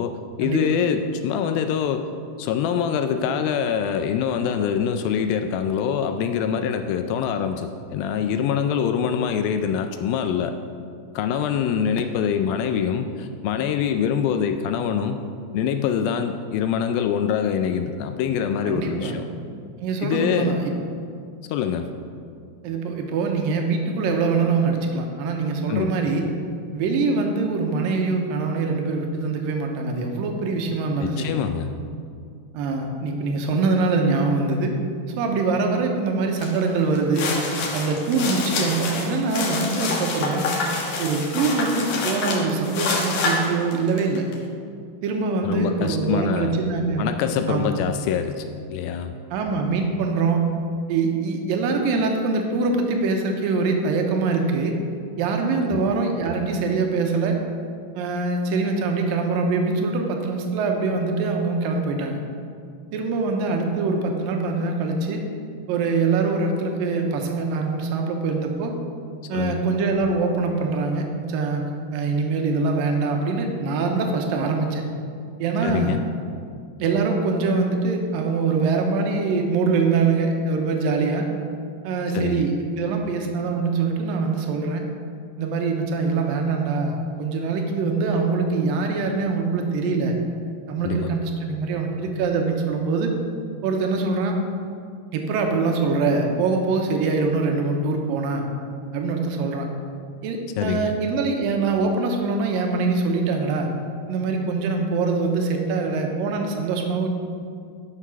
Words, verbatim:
இது கண்டிப்பா. சும்மா வந்து ஏதோ சொன்னோமாங்கிறதுக்காக இன்னும் வந்து அந்த இன்னும் சொல்லிக்கிட்டே இருக்காங்களோ! அப்பிடிங்கிற மாரி எனக்கு தோண ஆரம்பிச்சது. ஏன்னா, "இருமனங்கள் ஒரு மனமா இறையுதுன்னா" சும்மா இல்ல. கணவன் நினைப்பதை மனைவியும், மனைவி விரும்புவதை கணவனும் நினைப்பது தான் இருமனங்கள் ஒன்றாக இணைகின்றன. அப்பிடிங்கிறமாரி ஒரு கண்டிப்பா. விஷயம். நீங்க இது சொல்றது உண்மதான். இப் சொல்லுங்க. இது இப்போ இப்போ நீங்க வீட்டுக்குள்ள எவ்வளோ வேணாலும் அவங்க அடிச்சுக்கலாம். ஆனா, நீங்க கண்டிப்பா. சொல்றமாரி வெளிய வந்து ஒரு மனைவியோ! கணவனையோ! ரெண்டு பேரும் விட்டு தந்துக்கவே மாட்டாங்க. அது எவ்ளோ பெரிய விஷயமா இருந்தாலும் சரி. நிச்சயமாங்க. ஆ இப்ப நீங்க சொன்னதுனால அது ஞாபகம் வந்தது. ஸோ அப்பிடி வர, வர இந்தமாரி சங்கடங்கள் வருது. அந்த டூர் முடிச்சுட்டு வந்தோம். என்னன்னா ஒரு டூர் மட்டும் போன ஒரு சந்தோஷம் இல்லவே இல்ல. திரும்ப வந்து ரொம்ப ஒரு ஒரு கஷ்டமான வாரம் கழிச்சு நாங்க மனக்கசப்பு ரொம்ப ஆமா. ஜாஸ்தியாயிருச்சு. இல்லயா! ஆமா. மீட் பண்றோம். இ இ எல்லாருக்கும் எல்லாத்துக்கும் அந்த டூர பத்தி பேசறதுக்கே ஒரே தயக்கமா இருக்கு. யாருமே அந்த வாரம் யார்கிட்டயும் சரியா பேசல. ஆ சரி மச்சான் அப்பிடியே கிளம்புறோம் அப்பிடி இப்பிடின்னு சொல்லிட்டு ஒரு பத்து நிமிஷத்துல அப்பிடியே வந்துட்டு அவுங்க கிளம்பி போயிட்டாங்க. திரும்ப வந்து அடுத்து ஒரு பத்து நாள், பதினஞ்சு நாள் கழிச்சு ஒரு எல்லாரும் ஒரு இடத்துக்கு பசங்க நாங்க மட்டும் சாப்பிட போயிருந்தப்போ, அ சொல்லுங்க. கொஞ்சம் எல்லாரும் ஓப்பன் அப் பண்றாங்க. ச அ இனிமேல் இதெல்லாம் வேண்டாம் அப்பிடின்னு நான் தான் ஃபர்ஸ்ட்டு ஆரம்பிச்சேன். ஏன்னா, சரிங்க. எல்லாரும் கொஞ்சம் வந்துட்டு அவங்க ஒரு வேறமாரி மூட்ல இருந்தானுங்க. ஒருமாரி ஜாலியா. ஆ சரி சரிங்க. இதெல்லாம் பேசினா தான் உண்டுன்னு சொல்லிட்டு நான் வந்து சொல்றேன். இந்தமாரி மச்சான் இதெல்லாம் வேண்டான்டா! கொஞ்ச நாளைக்கு வந்து அவுங்களுக்கு யார், யாருன்னே அவுங்களுக்குள்ள தெரியல. நம்மளுக்கு இருக்க கண்டிப்பா. அண்டர்ஸ்டாண்டிங் மாரி அவனுக்கு இருக்காது அப்பிடின்னு சொல்லும்போது, ஒருத்தன் என்ன சொல்றான், "எப்புட்றா அப்பிடிலாம் சொல்ற? போக, போக சரியாயிரும். இன்னும் ரெண்டு, மூணு டூர் போனா" அப்பிடின்னு ஒருத்தன் சொல்றான். இது அ சரிங்க. இருந்தாலும் எ நான் ஓப்பனா சொல்லணுன்னா, என் மனைவி சொல்லிட்டாங்கடா! இந்தமாரி கொஞ்சம் நம்ம போறது வந்து செட் ஆகல. போனா சந்தோஷமாவும்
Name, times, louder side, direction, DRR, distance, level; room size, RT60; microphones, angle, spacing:
voice 1, 0.0-2.1 2.4-10.6 11.2-15.2 15.5-19.2 20.0-20.6 21.5-21.9 25.7-25.9 31.0-31.7 45.4-46.5 47.0-48.4 48.7-49.1 55.6-55.8 69.3-69.6 75.6-76.0 82.1-82.5 90.8-91.1 100.6-100.9, left 8 dB, 80° left, 7 dB, 2.2 m, -24 dB
voice 2, 18.6-19.2 19.8-20.7 22.6-26.3 26.7-31.3 32.5-34.7 35.1-37.3 37.7-40.5 41.0-44.3 45.0-47.1 47.5-47.8 49.3-50.5 50.9-54.8 55.2-57.4 58.0-62.2 62.9-65.2 65.7-68.7 69.3-71.6 71.9-74.8 75.4-76.0 76.8-81.3 81.8-84.9 85.4-90.2 90.7-93.1 93.6-94.4 95.1-98.5 98.9-99.7 100.2-103.7 104.1-107.1, right 4 dB, 75° right, 3 dB, 2.4 m, -23 dB
sound 1, 36.4-36.6 37.0-44.3, left 3 dB, 65° left, 2.8 m, -27 dB
11.0 x 5.8 x 5.8 m, 2.3 s
omnidirectional pair, 4.5 m